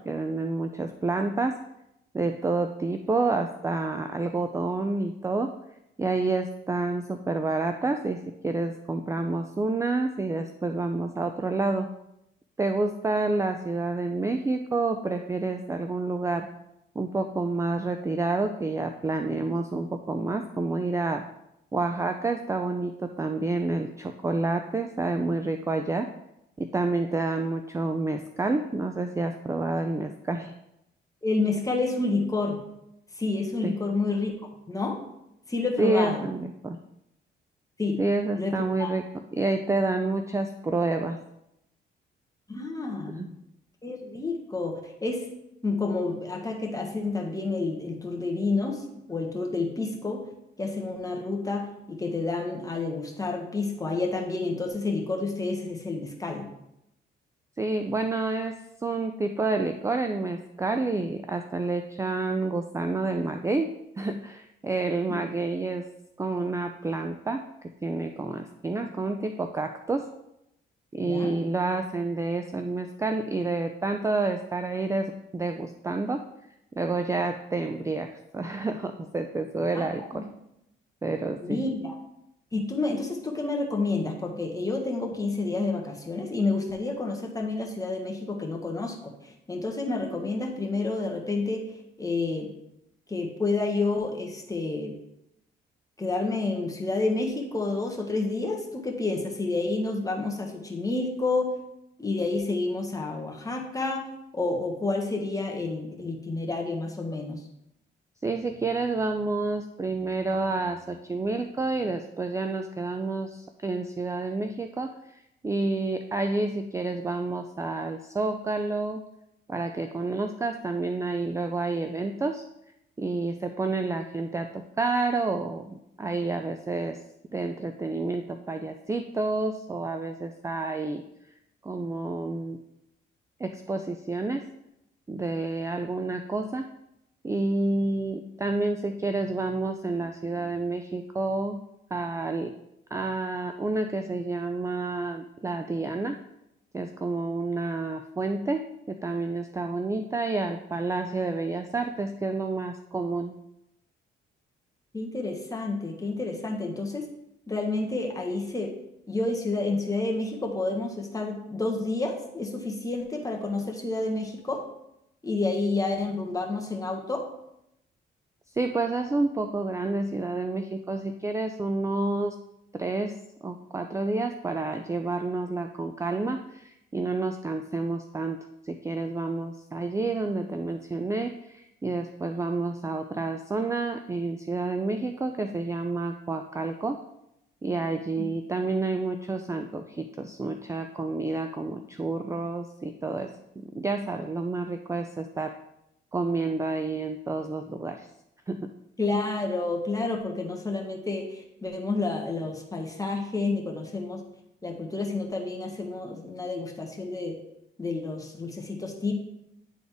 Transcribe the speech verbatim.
que venden muchas plantas de todo tipo, hasta algodón y todo, y ahí están súper baratas, y si quieres compramos unas y después vamos a otro lado. ¿Te gusta la Ciudad de México o prefieres algún lugar un poco más retirado que ya planeemos un poco más, como ir a Oaxaca? Está bonito también el chocolate, sabe muy rico allá, y también te dan mucho mezcal. No sé si has probado el mezcal. El mezcal es un licor, sí, es un sí. licor muy rico, ¿no? Sí lo he probado. Sí, es un licor. Sí, sí, eso está muy rico, y ahí te dan muchas pruebas. Ah, qué rico. Es como acá que hacen también el, el tour de vinos o el tour del pisco, que hacen una ruta y que te dan a degustar pisco. Allá también, entonces el licor de ustedes es el mezcal. Sí, bueno, es un tipo de licor, el mezcal, y hasta le echan gusano del maguey. El maguey es como una planta que tiene como espinas, como un tipo cactus, y ya. lo hacen de eso el mezcal, y de tanto de estar ahí degustando, luego ya te embriagas o se te sube el alcohol, pero sí. Mira, y tú me, entonces, ¿tú qué me recomiendas? Porque yo tengo quince días de vacaciones y me gustaría conocer también la Ciudad de México, que no conozco. Entonces, ¿me recomiendas primero de repente eh, que pueda yo este, quedarme en Ciudad de México dos o tres días? ¿Tú qué piensas? Y de ahí nos vamos a Xochimilco y de ahí seguimos a Oaxaca, o, o ¿cuál sería el, el itinerario más o menos? Sí, si quieres vamos primero a Xochimilco y después ya nos quedamos en Ciudad de México, y allí si quieres vamos al Zócalo para que conozcas. También ahí luego hay eventos y se pone la gente a tocar, o hay a veces de entretenimiento payasitos, o a veces hay como exposiciones de alguna cosa. Y también si quieres vamos en la Ciudad de México a, a una que se llama La Diana, que es como una fuente que también está bonita, y al Palacio de Bellas Artes, que es lo más común. Qué interesante, qué interesante. Entonces, realmente ahí se, yo en Ciudad, en Ciudad de México podemos estar dos días, ¿es suficiente para conocer Ciudad de México? Y de ahí ya enrumbarnos en auto. Sí, pues es un poco grande Ciudad de México. Si quieres unos tres o cuatro días para llevárnosla con calma y no nos cansemos tanto. Si quieres vamos allí donde te mencioné, y después vamos a otra zona en Ciudad de México que se llama Coacalco, y allí también hay muchos antojitos, mucha comida como churros y todo eso. Ya sabes, lo más rico es estar comiendo ahí en todos los lugares. Claro, claro, porque no solamente vemos la- los paisajes ni conocemos la cultura, sino también hacemos una degustación de, de los dulcecitos tip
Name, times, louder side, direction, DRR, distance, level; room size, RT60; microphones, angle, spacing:
voice 1, 0.1-1.6 2.1-5.5 6.0-11.9 12.6-16.5 17.0-21.2 21.7-26.1 26.6-30.5 33.6-33.7 35.8-36.8 38.0-39.0 39.4-41.2 43.1-43.3 57.6-58.5 58.8-65.8 66.2-67.4 67.8-70.1 70.9-76.2 76.8-80.2 81.0-81.6 108.2-114.9 115.4-119.0 119.5-122.4 123.0-127.0 127.3-131.0 131.6-132.6 133.4-134.4 135.1-136.7 137.2-141.6 141.9-142.5 142.9-146.2 146.7-153.3 168.5-172.4 172.7-173.1 173.4-178.4 178.6-187.0 187.6-193.3 193.6-195.5 196.1-198.1 198.5-198.7, right 3 dB, 15° right, 6 dB, 0.4 m, -29 dB
voice 2, 31.2-32.7 33.2-34.3 34.7-35.0 35.5-36.2 37.8-38.9 42.5-43.3 43.8-45.3 45.6-50.3 50.6-56.5 65.1-65.2 71.0-71.4 79.7-80.2 81.4-82.0 82.5-91.6 92.0-92.5 93.1-94.9 96.0-101.6 102.0-104.0 104.3-107.4 154.9-157.1 157.5-158.7 159.1-164.6 165.2-167.2 188.2-188.3 199.0-204.2 204.6-207.4 207.8-209.1, left 3 dB, 15° left, 1 dB, 1.3 m, -29 dB
9.9 x 4.0 x 3.5 m, 0.84 s
cardioid pair, 90°, 20 cm